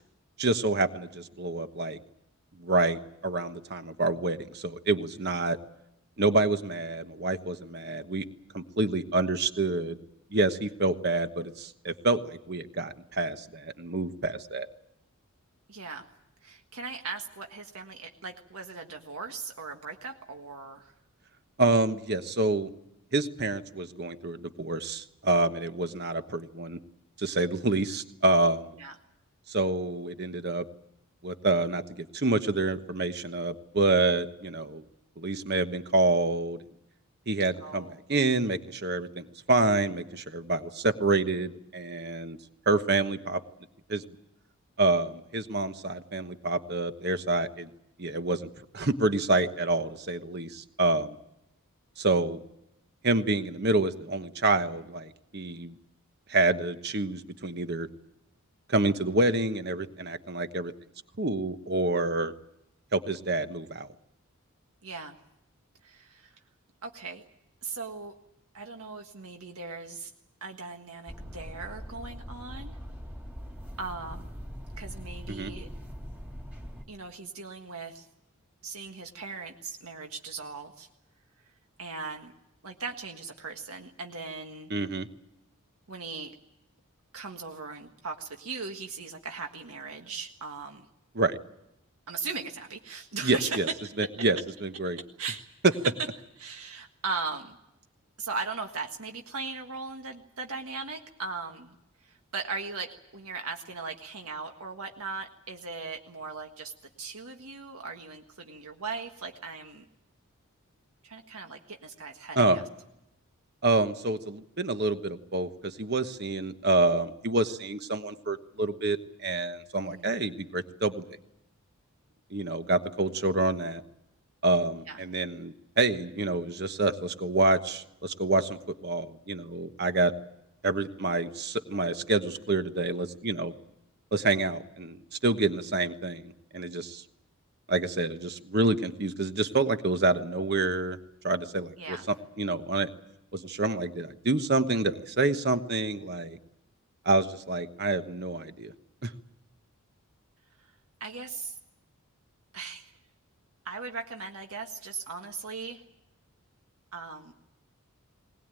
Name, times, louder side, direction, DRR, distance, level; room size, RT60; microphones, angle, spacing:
voice 1, 0.4-2.0 2.6-5.6 6.2-8.2 8.5-10.0 10.3-14.7 21.6-22.7 23.1-26.8 27.2-28.7 29.5-30.6 31.2-34.8 35.2-36.6 37.3-42.4 42.7-43.4 43.9-44.0 44.8-47.7 48.0-48.5 48.7-51.2 52.0-52.4 53.0-55.7 56.3-57.9 58.7-60.7 61.2-62.3 62.9-63.9 75.3-75.5 84.7-85.1 91.1-91.4 93.2-93.7 94.0-95.0 112.4-112.6 113.6-121.0 122.3-123.8 124.4-130.1 130.6-133.5 134.1-137.0 137.7-141.0 141.2-142.0 142.4-142.9 143.3-146.4 147.0-148.7 149.0-149.1, right 2 dB, 45° right, 10 dB, 1.2 m, -27 dB
voice 2, 15.7-16.0 16.4-20.9 28.8-28.9 37.6-37.9 64.8-65.2 65.8-66.3 66.8-67.2 67.6-68.1 68.5-70.1 70.4-72.8 73.8-74.3 74.8-75.7 76.9-78.1 78.6-80.9 81.8-82.3 82.6-84.7 85.9-86.3 87.1-90.9 92.1-93.6 95.2-95.4 96.4-97.6 98.2-101.7 102.0-106.7 107.0-109.8 111.0-112.6 119.8-120.1 124.9-125.0 141.8-142.0 151.0-151.6 152.5-152.9 153.6-155.8 156.9-157.3, right 4 dB, 80° right, 4 dB, 1.6 m, -38 dB
sound 1, 71.1-76.8, equal, 5° right, 3.1 m, -41 dB
20.5 x 20.5 x 9.1 m, 0.84 s
head